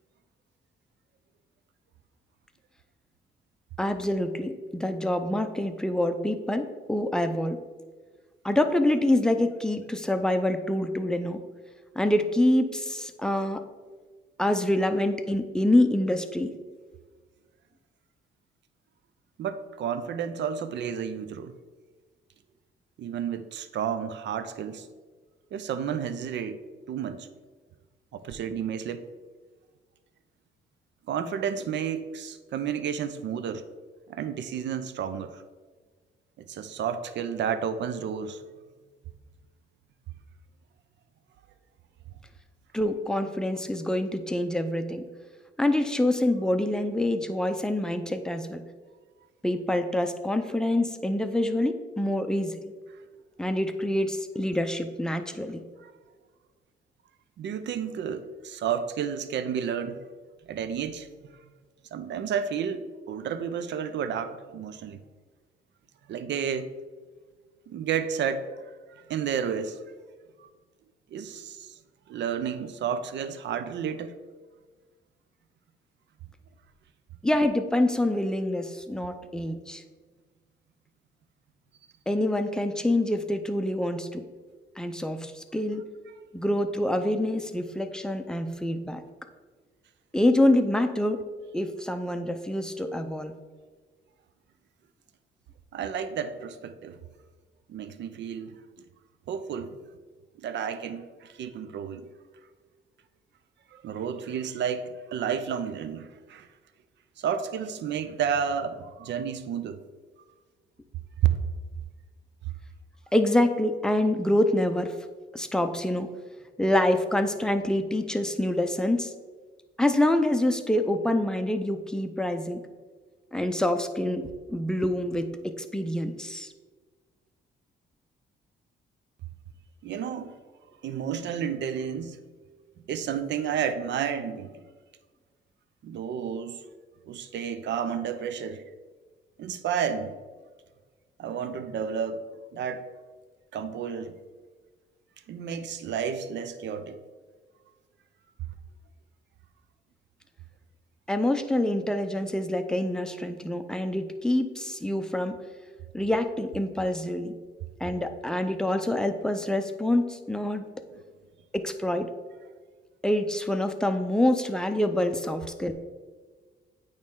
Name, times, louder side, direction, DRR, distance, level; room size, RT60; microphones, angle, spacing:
voice 1, 3.8-7.6 8.4-11.4 12.0-13.6 14.4-16.5 42.7-45.0 45.6-48.6 49.4-52.7 53.4-55.6 77.2-79.8 82.1-84.2 84.8-85.8 86.3-89.0 90.1-91.2 91.5-93.3 113.1-114.9 115.3-116.1 116.6-119.1 119.8-122.6 123.3-124.2 124.5-126.5 151.1-155.4 155.9-157.3 157.8-160.7 161.5-162.1 163.0-165.7, left 1 dB, 5° left, 7 dB, 0.5 m, -26 dB
voice 2, 19.4-21.6 23.0-24.9 25.5-26.6 26.9-27.3 28.1-29.1 31.1-33.6 34.1-35.4 36.4-38.4 55.8-55.9 57.4-60.0 60.5-61.1 61.9-65.0 66.1-66.7 67.7-68.5 68.9-69.8 71.1-71.8 72.1-74.1 95.7-97.0 97.7-98.6 99.3-99.8 100.4-102.1 103.7-106.5 107.2-109.8 111.2-111.4 129.8-130.4 130.8-132.2 132.9-134.6 135.8-136.6 137.1-138.6 139.4-140.2 141.2-142.2 142.5-142.9 143.5-144.2 145.3-147.0, right 8 dB, 65° right, 11 dB, 0.5 m, -31 dB
8.6 x 3.2 x 3.7 m, 1.4 s
cardioid pair, 90°, 20 cm